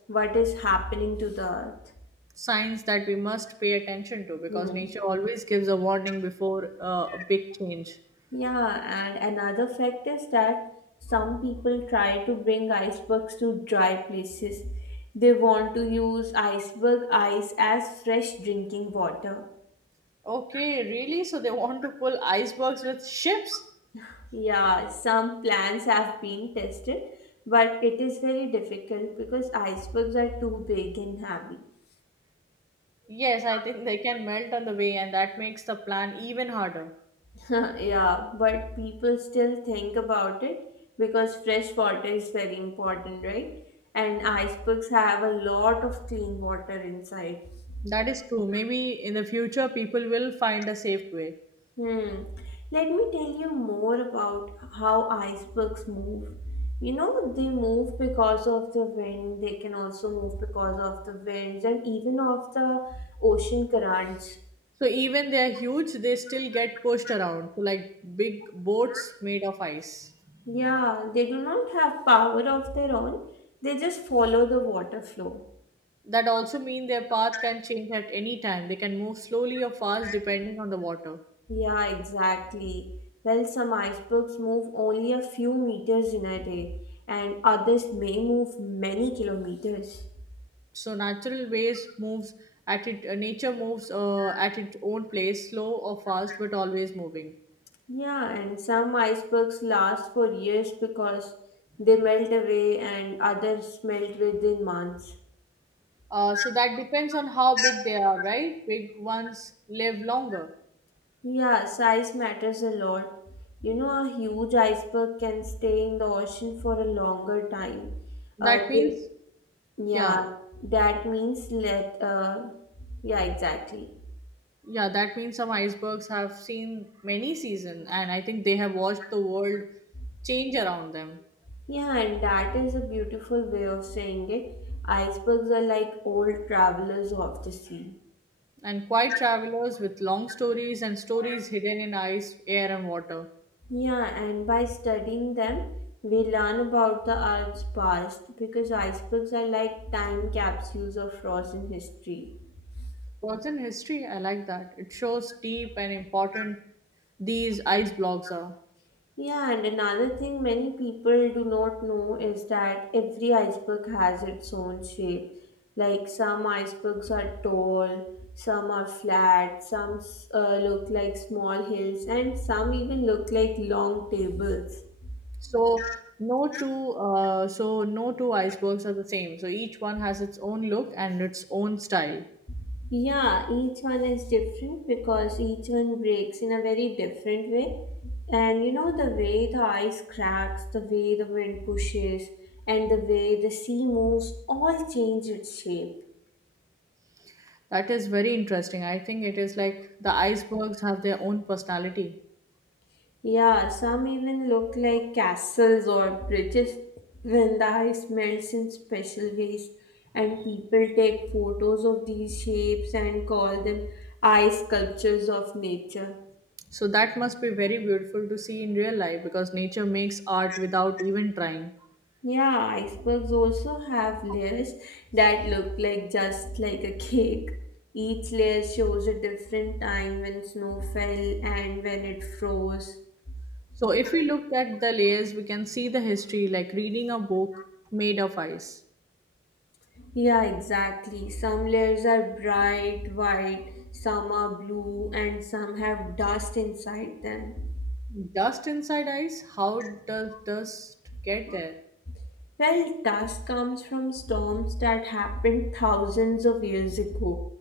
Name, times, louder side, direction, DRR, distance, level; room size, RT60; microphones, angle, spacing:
voice 1, 0.1-1.7 4.5-4.9 7.1-7.2 8.3-10.6 11.1-14.6 15.1-19.4 23.9-27.0 27.5-31.6 33.5-33.6 37.4-40.6 41.0-43.5 43.9-47.4 51.8-52.3 52.7-54.4 54.7-56.2 56.8-62.8 63.2-64.4 67.1-67.2 68.9-69.0 70.5-73.2 73.6-75.4 77.3-77.4 80.0-80.1 81.5-82.8 83.2-86.7 87.1-90.0 94.2-94.4 96.3-96.4 97.9-101.3 101.8-105.0 106.3-106.5 107.6-107.7 111.2-113.1 113.6-117.9 118.4-118.9 119.8-120.3 120.6-122.5 123.0-123.9 131.7-134.4 134.9-137.9 139.1-139.2 141.1-141.4 143.7-145.6 146.0-152.3 156.3-156.4 159.2-165.2 165.8-168.0 168.4-170.0 170.3-174.6 175.8-176.0 176.5-176.6 182.9-187.7 188.3-192.3 192.7-195.9 203.2-206.7 207.2-209.6 210.1-213.8 214.2-216.2 220.5-220.6 222.2-227.4 227.9-232.9 240.1-243.7 244.0-247.5 250.3-250.4 251.5-251.6 252.6-257.4, left 3 dB, 60° left, 6 dB, 2.1 m, -26 dB
voice 2, 2.4-8.0 20.3-23.6 33.1-36.9 47.8-51.4 64.8-70.1 76.1-81.2 90.7-92.3 92.7-97.3 106.1-110.5 118.4-118.9 119.9-120.2 124.6-129.7 130.2-131.2 138.6-143.3 153.2-156.6 157.2-158.5 175.4-182.2 197.7-202.1 204.7-204.9 216.7-221.7 233.8-237.5 237.9-238.8 248.1-250.9 251.2-251.7, right 2 dB, 20° right, 10 dB, 0.9 m, -28 dB
21.5 x 10.0 x 4.4 m, 0.69 s
head